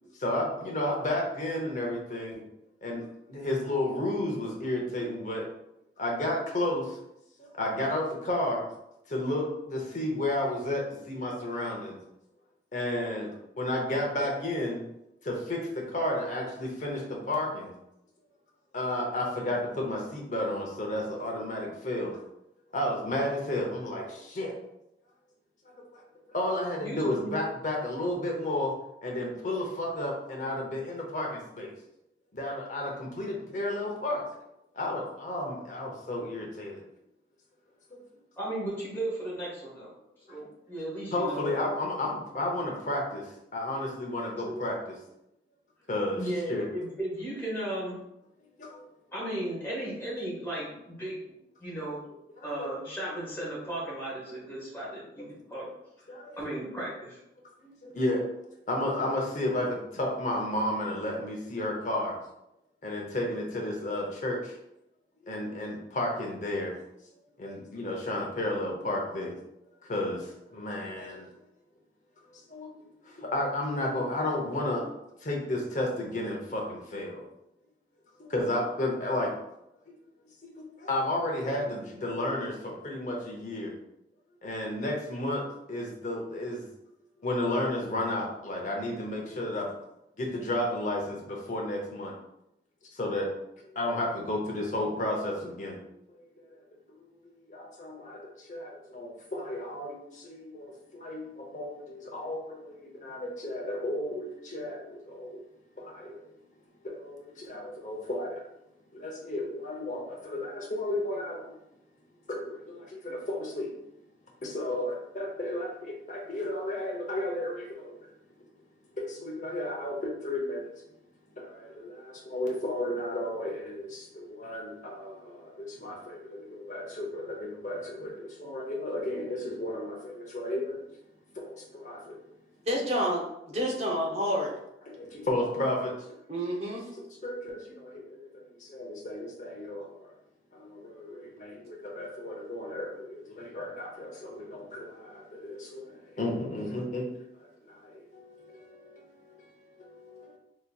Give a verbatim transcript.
So I, you know, I backed in and everything, and his little ruse was irritating, but I got close. I got out the car to look to see where I was at, to see my surroundings. And when I got back in to fix the car to actually finish the parking, uh, I forgot to put my seatbelt on, so that's an automatic fail. I was mad as hell. I'm like, shit. All I had to do was back back a little bit more and then pull the fuck up, and I'd have been in the parking space. That I'd have completed parallel park. I was, um, I was so irritated. I mean, but you good for the next one though. So yeah, at least. Hopefully, I I'm, I'm, I want to practice. I honestly want to go practice. Cause yeah, if, if you can, um, I mean, any any like big, you know, uh, shopping center parking lot is a good spot that you can park. I mean, practice. Yeah, I'm gonna I'm gonna see if I can tuck my mom and let me see her car, and then taking it to this uh church, and and parking there, and you know trying to parallel park there, cause man, I I'm not gonna I don't wanna take this test again and fucking fail, cause I've been like I've already had the, the learners for pretty much a year. And next month is the is when the learners run out. Like I need to make sure that I get the driving license before next month, so that I don't have to go through this whole process again. Let's get one more for the last one. We go out. Look like you're gonna fall asleep. So that they like me, like you know, I gotta let her go. So we got here out in three minutes. All right, the last one we forward now is the one. Uh, this is my favorite. Let me go back to it. Let me go back to it. This one again. This is one of my favorites right here. False prophet. This John, this John hard. False prophets. Mm-hmm. Scriptures, you know, he said this thing, this thing, you know, I'm a really great man with the F four to go in there. Link right now, so we don't collide to this way. Mm-hmm.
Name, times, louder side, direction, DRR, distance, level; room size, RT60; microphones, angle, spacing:
voice 1, 0.2-2.4 2.8-5.5 6.0-7.0 7.4-8.7 9.1-12.0 12.7-14.8 15.2-17.7 18.7-22.2 22.7-24.5 25.9-26.0 26.3-28.7 29.0-31.7 32.3-34.3 34.7-36.8 40.3-40.4 41.1-44.7 45.9-46.2 46.5-46.7 48.6-48.8 52.4-52.7 56.1-56.4 57.6-58.2 58.7-62.2 62.8-64.6 65.2-66.8 67.4-69.4 69.8-71.3 72.3-72.7 73.0-74.8 75.2-77.3 78.2-79.3 80.4-83.7 84.4-86.7 87.2-89.7 90.2-92.1 92.9-96.6 97.0-97.1 97.4-105.4 105.8-106.2 106.8-108.4 108.9-111.6 112.3-113.7 114.4-118.0 119.0-120.7 121.4-130.8 131.3-132.2 133.6-133.7 134.9-135.9 137.2-140.1 140.5-150.4, left 1 dB, 45° left, -1 dB, 0.8 m, -33 dB
voice 2, 26.6-27.4 38.4-39.9 40.3-41.5 44.5-44.6 46.2-48.0 49.1-51.3 51.6-52.1 52.4-55.7 56.4-57.2, right 1 dB, 15° left, -7 dB, 1.4 m, -35 dB
voice 3, 132.7-133.2 133.5-134.5 136.3-136.8, equal, 40° right, 0 dB, 0.7 m, -28 dB
3.9 x 3.0 x 2.3 m, 0.84 s
head